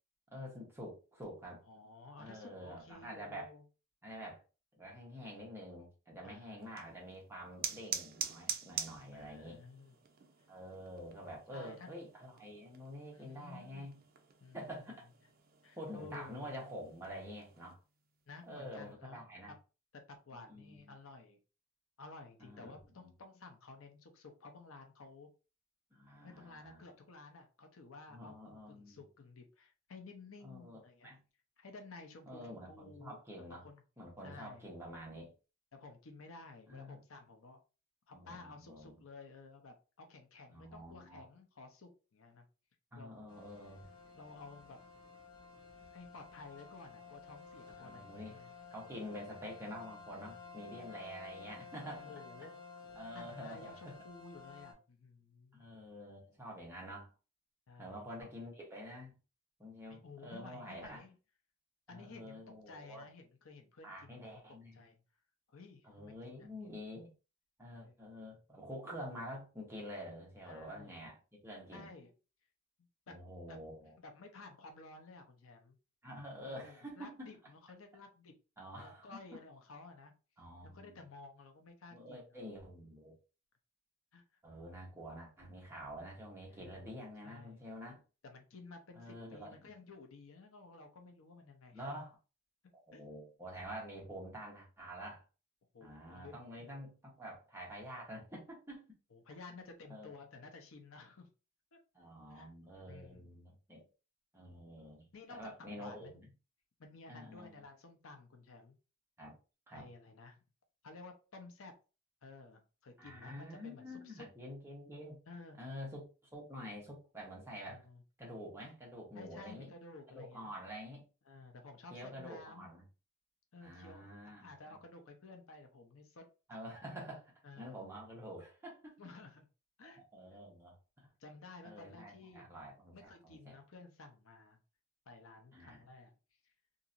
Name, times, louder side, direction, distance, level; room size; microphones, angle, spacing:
voice 1, 0.3-1.6 2.2-3.5 4.0-4.4 4.7-9.6 10.5-14.0 14.5-15.1 15.8-17.8 18.5-19.5 20.3-20.9 22.4-22.8 23.0-23.1 25.9-26.8 28.1-29.0 30.4-31.2 32.3-33.6 34.0-35.3 36.7-37.0 38.1-39.0 40.5-41.2 42.9-43.8 47.8-48.3 48.7-52.1 52.9-53.9 55.5-57.1 57.8-59.2 59.6-61.1 61.9-63.0 63.8-64.8 65.8-67.1 67.6-71.2 71.4-71.9 73.1-73.9 76.0-77.3 78.6-79.2 80.4-81.0 81.9-83.1 84.4-88.0 88.9-89.7 91.7-92.1 92.9-95.2 95.8-99.0 99.9-100.1 101.9-103.8 104.3-106.3 107.1-107.5 109.2-109.4 109.7-109.9 113.0-115.2 115.6-116.0 116.3-117.8 118.2-119.7 120.1-121.0 121.9-122.8 123.6-124.8 126.5-129.0 129.8-131.1 131.6-133.5 135.5-135.8, equal, 10° right, 1.1 m, -48 dB
voice 2, 1.7-3.7 6.2-6.8 9.1-9.9 11.5-11.9 13.1-13.9 14.4-14.7 15.6-16.5 18.3-19.2 19.5-19.6 19.9-21.4 22.0-25.3 26.2-31.1 31.6-33.2 33.5-33.8 34.2-34.6 35.7-37.6 38.1-42.4 43.0-43.1 44.2-44.8 45.9-48.5 51.8-52.6 53.1-55.7 57.7-58.3 59.9-61.2 61.9-65.0 65.5-66.5 67.8-68.0 70.5-71.0 71.7-72.1 73.1-73.2 73.4-73.6 74.0-75.8 76.4-78.3 78.7-80.1 80.6-82.4 84.1-84.2 86.5-86.8 87.2-88.0 88.2-92.0 92.9-93.0 95.7-96.8 99.1-101.3 101.7-101.8 102.3-102.5 102.9-103.3 105.1-106.3 106.8-108.8 109.7-110.4 110.8-111.7 112.2-114.3 115.3-115.6 117.7-118.0 119.1-120.5 121.3-122.7 123.5-126.2 127.4-127.8 129.0-129.5 129.8-130.0 131.2-132.5 132.9-134.6 135.1-136.1, left 3 dB, 70° left, 0.6 m, -54 dB
sound 1, 6.6-17.7, right 8 dB, 45° right, 0.4 m, -46 dB
sound 2, 43.3-54.7, left 5 dB, 40° left, 1.0 m, -53 dB
2.9 x 2.6 x 2.5 m
head